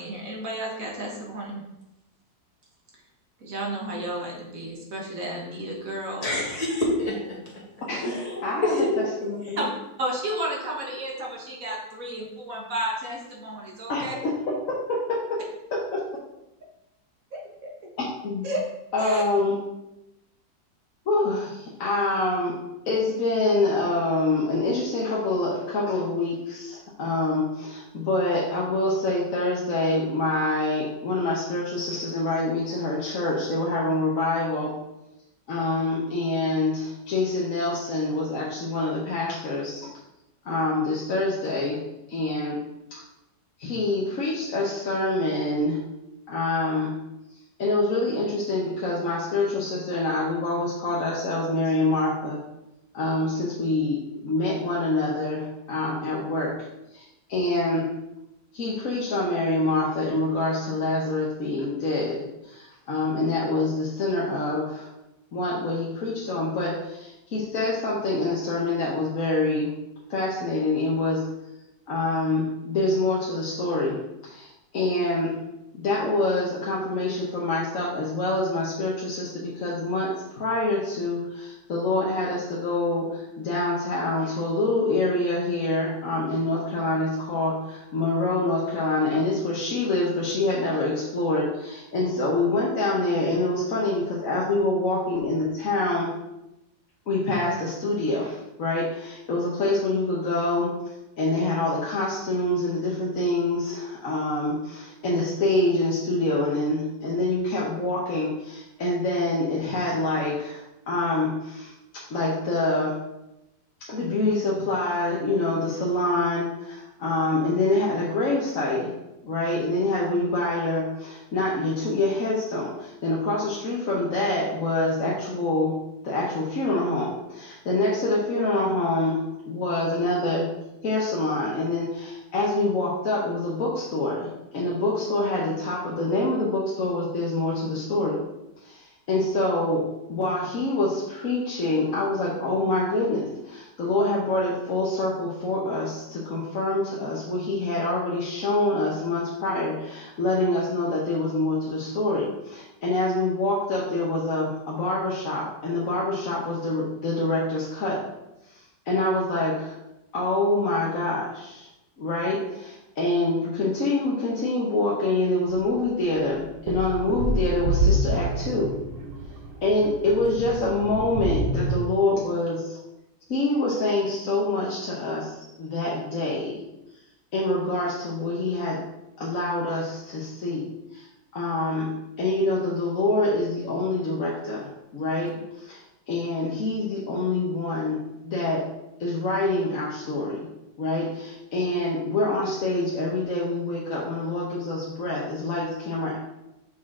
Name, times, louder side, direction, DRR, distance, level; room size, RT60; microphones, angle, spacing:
voice 1, 0.0-1.7 3.4-6.3 9.6-9.7 10.0-14.1 17.3-17.7 18.4-18.7 19.0-19.2, right 1 dB, 50° right, -2 dB, 1.8 m, -32 dB
voice 2, 6.2-7.6 8.0-9.1, left 2 dB, 20° left, -5 dB, 2.0 m, -27 dB
voice 3, 7.9-8.8 9.2-9.6 13.9-15.0 15.7-16.0 18.2-18.5 18.9-19.6 21.1-22.6 22.9-34.7 35.5-39.9 40.4-41.8 42.1-42.6 42.9-43.0 43.6-45.8 46.3-47.0 47.6-52.4 52.9-56.6 56.9-57.9 58.5-64.9 65.3-69.7 70.1-71.3 71.9-75.4 75.7-96.1 97.1-100.7 101.2-111.7 112.1-112.9 113.9-118.9 119.2-125.7 126.0-130.5 130.8-134.3 134.5-138.1 138.6-158.0 158.5-159.7 160.1-161.7 162.0-168.7 169.6-172.8 173.3-176.6 177.3-178.8 179.2-181.1 181.3-181.9 182.2-185.8 186.1-188.7 189.0-190.5 190.8-196.2, left 2 dB, 50° left, -5 dB, 1.3 m, -26 dB
sound 1, 165.5-165.6 166.2-171.8, right 1 dB, 90° right, 1.6 m, -27 dB
6.1 x 6.0 x 3.7 m, 0.92 s
omnidirectional pair, 2.0 m